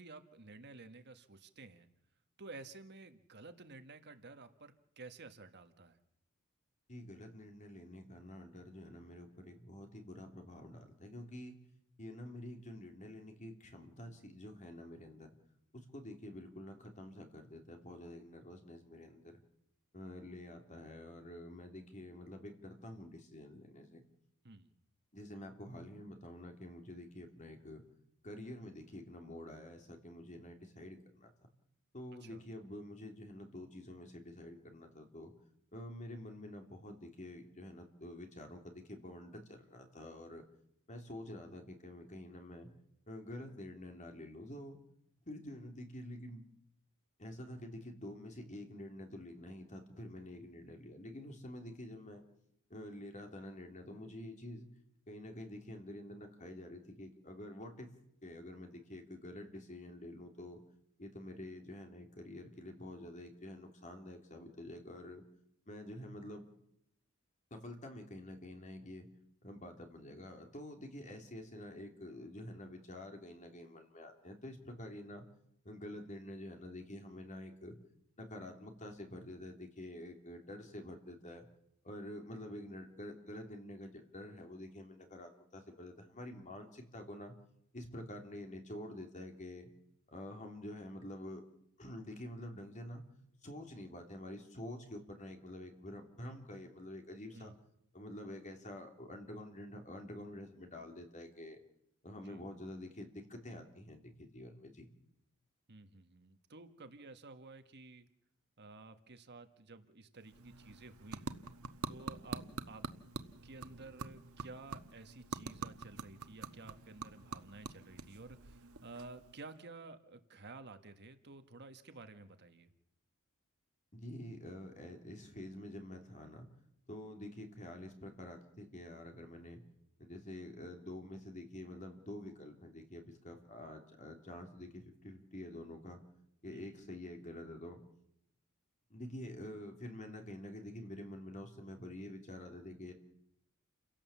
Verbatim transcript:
भी आप निर्णय लेने का सोचते हैं, तो ऐसे में गलत निर्णय का डर आप पर कैसे असर डालता है? जी, गलत निर्णय लेने का ना डर जो है ना मेरे ऊपर एक बहुत ही बुरा प्रभाव डालता है, क्योंकि ये ना मेरी एक जो निर्णय लेने की क्षमता सी जो है ना मेरे अंदर, उसको देखिए बिल्कुल ना ख़त्म सा कर देता है। बहुत ज़्यादा एक नर्वसनेस मेरे अंदर अ, ले आता है, और मैं देखिए मतलब एक डरता हूँ डिसीज़न लेने से। हुँ, जैसे मैं आपको हाल ही में बताऊँ ना कि मुझे देखिए अपना एक करियर में देखिए एक ना मोड़ आया ऐसा कि मुझे ना डिसाइड करना था। तो अच्छा। देखिए अब मुझे जो है ना दो चीज़ों में से डिसाइड करना था, तो अ, मेरे मन में ना बहुत देखिए जो है ना दो विचारों का देखिए बवंडर चल रहा था, और मैं सोच रहा था कि कहीं कहीं ना मैं अ, गलत निर्णय ना ले लूँ। तो फिर जो है ना देखिए, लेकिन ऐसा था कि देखिए दो में से एक निर्णय तो लेना ही था, तो फिर मैंने एक निर्णय लिया। लेकिन उस समय देखिए जब मैं अ, ले रहा था ना निर्णय, तो मुझे ये चीज़ कहीं न कहीं देखिए अंदर ही अंदर ना खाई जा रही थी कि अगर व्हाट इफ के अगर मैं देखिए एक गलत डिसीज़न ले लूँ, तो ये तो मेरे जो है ना एक करियर के लिए बहुत ज़्यादा एक जो है नुकसानदायक साबित हो जाएगा, और मैं जो है मतलब सफलता में कहीं न कहीं ना एक ये अ, बाधा बन जाएगा। तो देखिए ऐसे-ऐसे ना एक जो है ना विचार कहीं न कहीं मन में आते हैं। तो इस प्रकार ये ना गलत निर्णय जो है ना देखिए हमें ना एक नकारात्मकता से भर देता है, देखिए एक डर से भर देता है, और मतलब एक न ग गलत निर्णय का जो डर है वो देखिए हमें नकारात्मकता से भर देता है। हमारी मानसिकता को ना इस प्रकार ने निचोड़ देता है कि अ, हम जो है मतलब देखिए मतलब ढंग से ना सोच नहीं पाते। हमारी सोच के ऊपर ना एक मतलब एक भ्रम भ्रम का ये मतलब एक अजीब-सा हुँ, मतलब एक ऐसा अंडर कॉन्फिडेंट अंडर कॉन्फिडेंस में डाल देता है कि हमें जी। बहुत ज़्यादा देखिए दिक्कतें आती हैं देखिए जीवन में। जी। हुँ, हुँ, हुँ। तो कभी ऐसा हुआ है कि अ, आपके साथ जब इस तरीके की चीज़ें हुई, तो आप आपके अंदर क्या ऐसी चीज़ अ, चल रही थी या क्या आपके अंदर भावनाएँ चल रही थी और अ, क्या-क्या अ, ख़्याल आते थे? तो थोड़ा इसके बारे में बताइए। जी, अ, ए इस फ़ेज़ में जब मैं था ना, तो देखिए ख़्याल इस प्रकार आते थे कि यार अगर मैंने जैसे अ, दो में से देखिए मतलब दो विकल्प हैं देखिए, अब इसका अ, च चांस तो देखिए फ़िफ़्टी फ़िफ़्टी है दोनों का, कि एक सही है, एक गलत है। तो देखिए अ, फिर मैं ना कहीं न कहीं देखिए मेरे मन में ना उस समय पर ये विचार आते थे कि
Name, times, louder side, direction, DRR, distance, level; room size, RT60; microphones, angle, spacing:
voice 1, 0.0-1.9 2.4-6.0 24.4-24.8 32.2-32.4 97.3-97.5 102.2-102.4 105.7-108.1 108.6-111.3 111.9-112.9 113.4-122.7 136.5-136.6, right 3 dB, 50° right, 9 dB, 1.6 m, -53 dB
voice 2, 6.9-11.6 12.0-15.3 15.7-19.3 19.9-24.0 25.1-27.8 28.2-31.5 31.9-35.3 35.7-40.5 40.9-42.7 43.1-44.8 45.3-46.4 47.2-52.2 52.7-54.7 55.1-57.9 58.2-60.6 61.0-65.2 65.7-66.4 67.5-69.1 69.4-75.3 75.6-77.8 78.2-81.5 81.8-87.4 87.7-89.7 90.1-91.4 91.8-93.0 93.4-97.5 97.9-101.6 102.0-104.9 123.9-126.5 126.9-129.6 130.0-136.0 136.4-137.8 138.9-142.9, left 1 dB, 35° left, 4 dB, 3.3 m, -48 dB
sound 1, 110.1-119.6, right 4 dB, 85° right, 1.2 m, -46 dB
29.5 x 17.0 x 7.3 m, 0.76 s
head